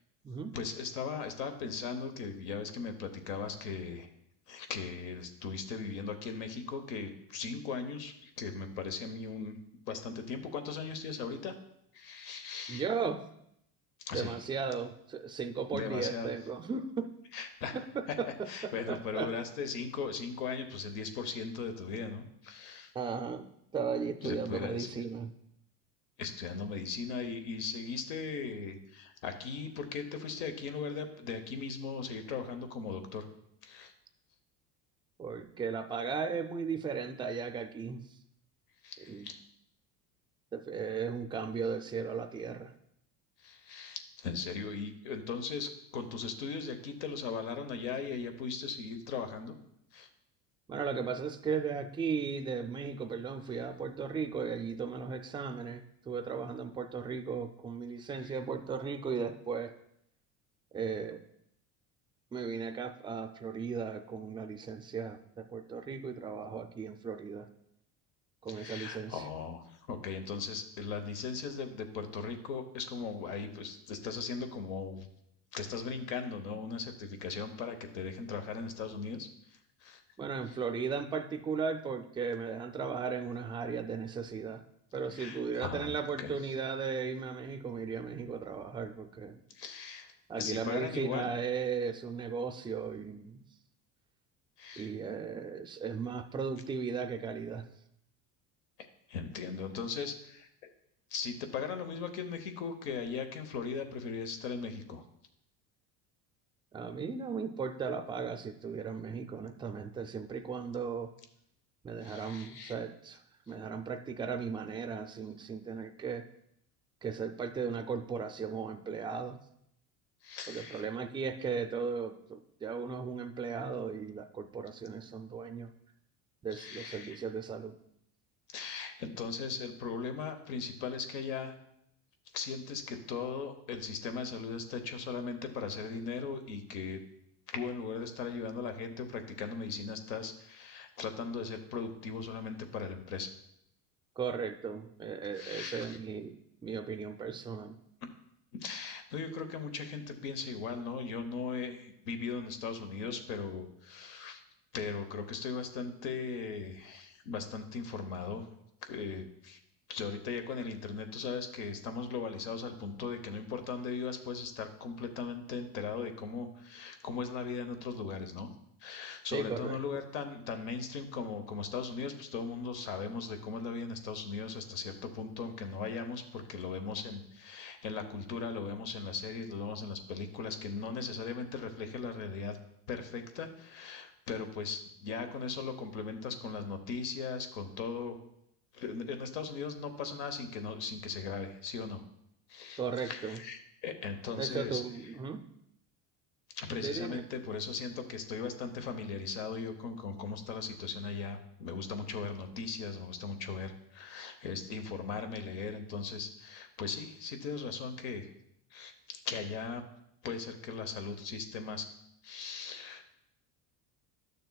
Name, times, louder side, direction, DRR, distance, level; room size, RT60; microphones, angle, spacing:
voice 1, 0.5-4.1 4.5-9.6 9.9-11.5 11.9-12.8 14.0-14.4 15.7-16.4 17.3-17.8 18.5-22.9 24.2-25.0 26.2-33.3 33.6-33.9 38.8-39.4 43.4-49.6 49.9-50.1 58.2-58.4 68.5-75.1 75.5-79.3 79.8-80.0 80.5-80.6 85.1-86.3 89.5-91.3 94.6-94.9 99.1-100.7 101.1-105.0 112.0-112.7 120.2-120.9 126.5-127.2 128.5-131.5 132.3-137.0 137.5-143.3 145.3-146.0 148.6-154.4 154.7-158.5 158.8-159.6 159.9-168.5 168.8-182.6 182.9-188.2 188.7-192.0 192.5-194.8 196.5-208.3 208.7-209.8 210.2-211.9 212.2-213.0, left 5 dB, 90° left, 8 dB, 1.0 m, -38 dB
voice 2, 12.7-13.2 14.1-17.1 17.7-18.3 18.6-19.3 22.9-23.4 23.7-25.3 35.2-38.0 39.1-39.3 40.5-42.7 50.7-59.7 60.7-61.2 62.3-67.5 68.4-69.2 80.2-84.6 84.9-89.4 90.3-93.4 94.8-97.7 106.7-111.1 111.8-113.2 113.5-116.3 117.0-119.4 120.5-125.7 126.4-127.8 144.2-146.3 146.6-147.8 169.3-169.8 192.8-193.4 194.4-195.4 196.8-197.2, right 5 dB, 15° right, 8 dB, 0.3 m, -36 dB
11.5 x 6.6 x 2.3 m, 0.75 s
cardioid pair, 135°, 34 cm